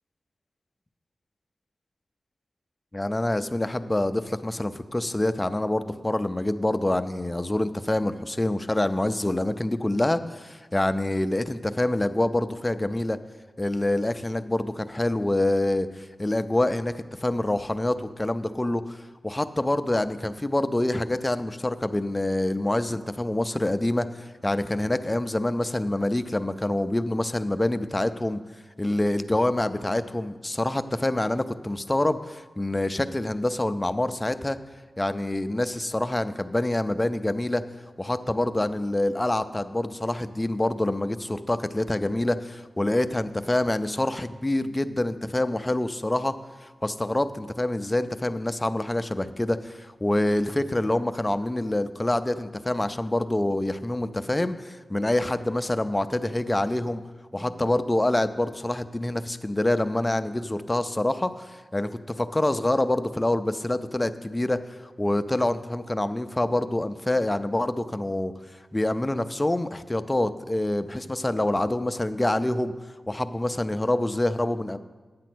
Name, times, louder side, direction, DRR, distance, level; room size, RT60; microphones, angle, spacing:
voice 1, 2.9-13.2 13.6-28.4 28.8-34.6 35.0-37.6 38.0-42.4 42.8-46.3 46.6-57.0 57.3-61.9 62.2-64.6 65.0-68.3 68.7-72.7 73.1-74.8, left 1 dB, 15° left, 10 dB, 0.4 m, -26 dB
9.1 x 7.5 x 6.1 m, 1.3 s
wide cardioid pair, 110°, 0 cm